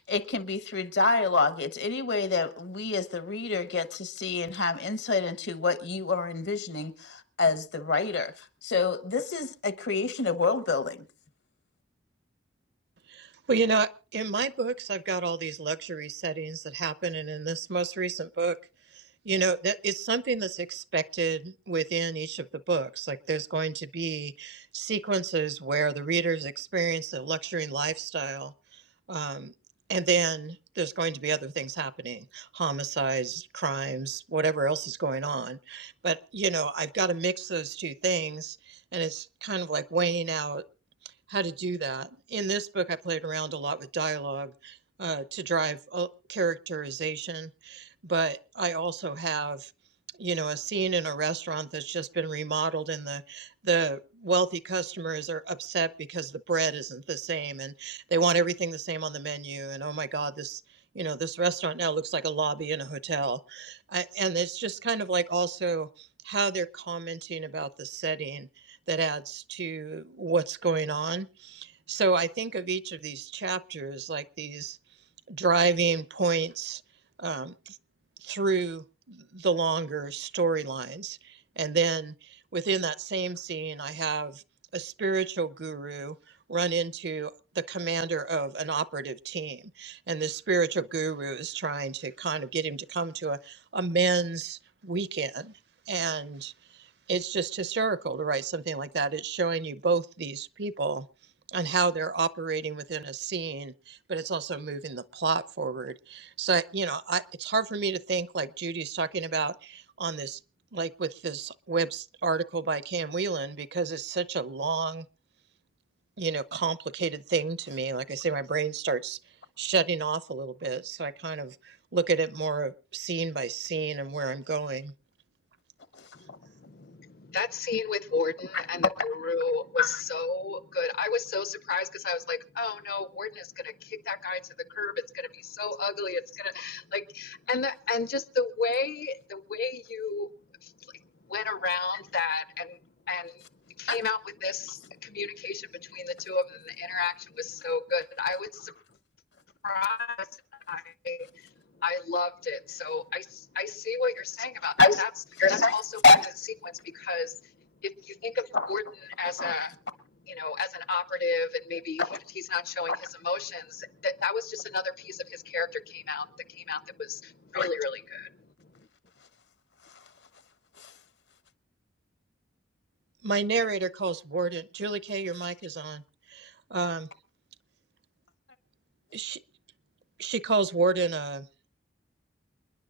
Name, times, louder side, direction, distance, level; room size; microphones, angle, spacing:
voice 1, 0.0-11.0 126.0-126.4 128.8-128.9 129.8-130.0 143.9-144.0 154.8-155.0 155.4-155.7 156.0-156.2 158.5-158.7 159.4-159.5 162.0-162.2 167.5-167.7 170.8-170.9, left 4 dB, 70° left, 1.0 m, -26 dB
voice 2, 13.1-18.6 18.9-28.5 29.1-29.5 29.9-40.6 41.3-49.7 50.2-60.6 60.9-74.8 75.3-76.8 77.2-77.8 78.2-84.4 84.7-86.1 86.5-95.5 95.9-96.5 96.8-101.1 101.5-110.4 110.7-115.0 116.2-119.2 119.6-124.9 173.2-176.0 176.3-177.1 179.1-179.4 180.2-181.5, right 4 dB, 65° right, 0.7 m, -30 dB
voice 3, 126.1-140.3 140.6-140.9 141.3-142.8 143.1-143.4 143.8-148.7 149.6-150.3 150.7-151.5 151.8-155.1 155.5-155.8 156.6-157.5 157.8-159.7 160.3-162.0 162.4-168.4, left 4 dB, 50° left, 0.6 m, -32 dB
28.5 x 10.5 x 2.5 m
head